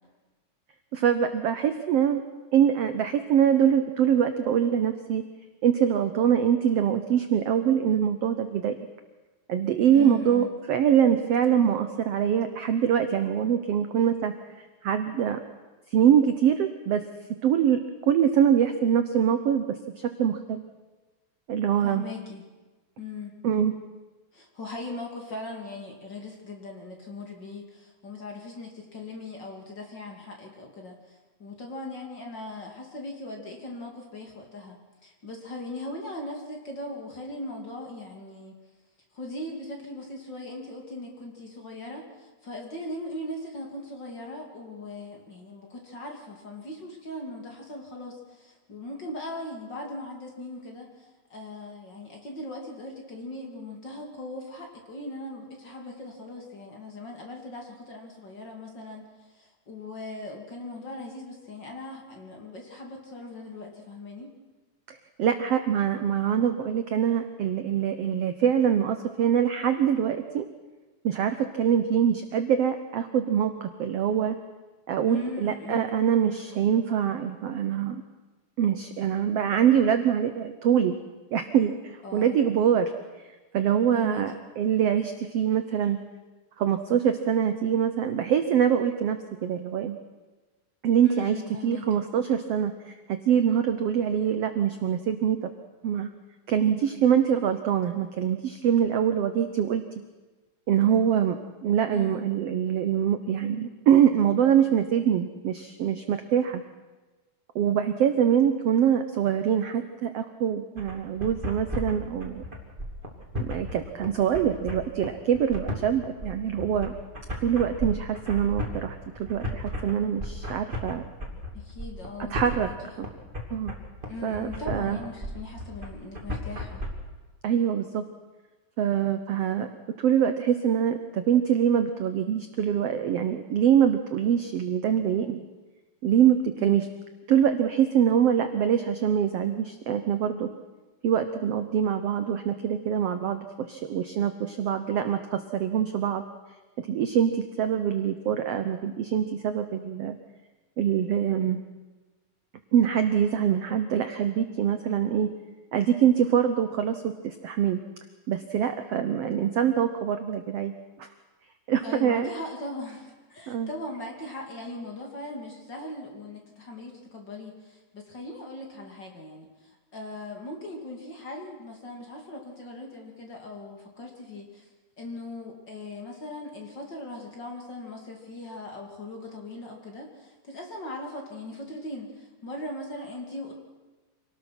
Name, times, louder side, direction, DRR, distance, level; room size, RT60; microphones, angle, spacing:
voice 1, 0.9-2.2 2.5-5.2 5.6-8.8 9.5-15.4 15.9-17.0 17.4-20.6 21.5-22.1 23.4-23.7 64.9-70.5 71.0-74.4 74.9-78.0 78.6-81.0 81.3-82.9 83.5-86.0 86.6-90.0 90.8-91.4 91.6-95.4 95.8-96.1 96.5-99.8 100.7-101.4 101.6-106.6 107.5-112.4 113.3-116.9 117.4-121.0 122.3-122.7 123.0-123.1 123.5-123.7 124.2-125.0 127.4-128.1 128.8-129.7 130.0-135.4 136.0-136.9 137.3-140.5 141.0-146.2 146.9-150.2 150.8-151.6 152.7-155.3 155.7-157.8 158.3-160.7 161.0-161.1 161.7-162.3 163.5-163.7, right 9 dB, 70° right, 8 dB, 1.5 m, -24 dB
voice 2, 9.9-10.5 21.8-22.4 23.0-23.3 24.3-38.6 39.1-64.3 75.1-75.9 82.0-82.4 83.9-84.4 91.0-91.9 101.9-102.3 121.5-123.1 124.1-126.8 136.6-136.8 161.8-174.7 175.0-183.5, left 2 dB, 35° left, 1 dB, 3.2 m, -39 dB
sound 1, 110.8-126.9, left 1 dB, 15° right, 2.5 m, -34 dB
26.5 x 19.0 x 6.2 m, 1.2 s
omnidirectional pair, 3.9 m